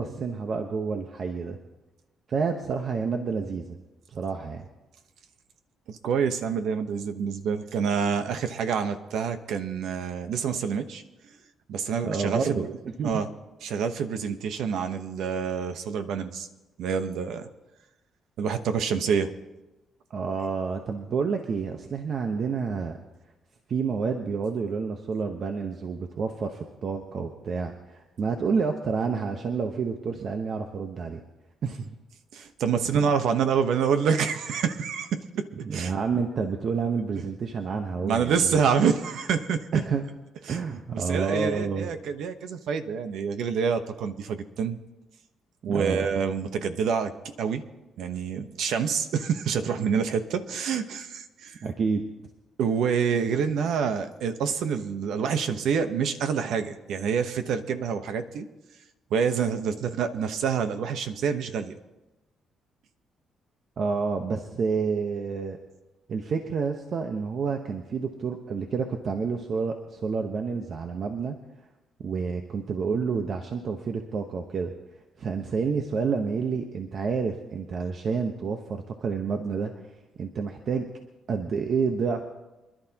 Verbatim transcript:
قصينها بقى جوه الحي ده. فبصراحة هي مادة لذيذة بصراحة يعني. طب كويس يا عم، ده مادة لذيذة بالنسبة لك. أنا آخر حاجة عملتها كان آه، لسه ما استلمتش، بس أنا كنت اه شغال في برضه اه شغال في برزنتيشن عن السولار بانلز اللي هي ال- الواحد الطاقة الشمسية. اه طب بقول لك ايه، اصل احنا عندنا في مواد بيقعدوا يقولوا لنا سولار بانلز وبتوفر في الطاقة وبتاع. ما هتقول لي اكتر عنها عشان لو في دكتور سألني اعرف ارد عليه. طب ما تسيبني نعرف عنها الأول بعدين أقول لك. يا عم انت بتقول اعمل برزنتيشن عنها ما أنا اهو لسه و... هعمل. بس هي هي هي اه هي ليها كذا فايدة، يعني هي غير اللي هي طاقة نظيفة جدا اه ومتجددة قوي، يعني الشمس مش هتروح مننا في حتة. اكيد. وغير انها اصلا الالواح الشمسيه مش اغلى حاجه، يعني هي في تركيبها وحاجات دي، وهي ذات- ذات- ذات نفسها الالواح الشمسيه مش غاليه. اه بس آه، الفكرة يا اسطى ان هو كان في دكتور قبل كده كنت عامل له سولار, سولار بانلز على مبنى، وكنت بقول له ده عشان توفير الطاقة وكده. فقام سألني سؤال، قام قايل لي انت عارف انت علشان توفر طاقة للمبنى ده انت محتاج قد ايه ضعف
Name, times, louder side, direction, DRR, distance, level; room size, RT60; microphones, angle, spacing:
voice 1, 0.0-1.6 2.3-3.8 4.1-4.7 12.0-12.6 13.0-13.2 20.1-23.0 23.7-31.2 31.6-31.9 32.9-33.1 35.6-38.7 39.7-40.0 40.5-41.9 45.7-46.1 51.6-52.1 63.8-65.6 66.1-71.4 72.0-74.7 75.2-79.7 80.2-80.9 81.3-82.2, right 5 dB, 55° right, 4 dB, 1.1 m, -29 dB
voice 2, 5.9-11.0 11.7-12.7 13.0-13.3 13.6-16.5 16.8-17.5 18.4-19.3 32.3-35.9 38.0-39.7 40.5-40.6 40.9-44.8 45.6-47.1 47.4-47.6 48.0-51.6 52.6-58.5 59.1-61.8, right 6 dB, 80° right, 9 dB, 1.0 m, -27 dB
25.5 x 11.5 x 3.0 m, 1.0 s
cardioid pair, 90°, 0 cm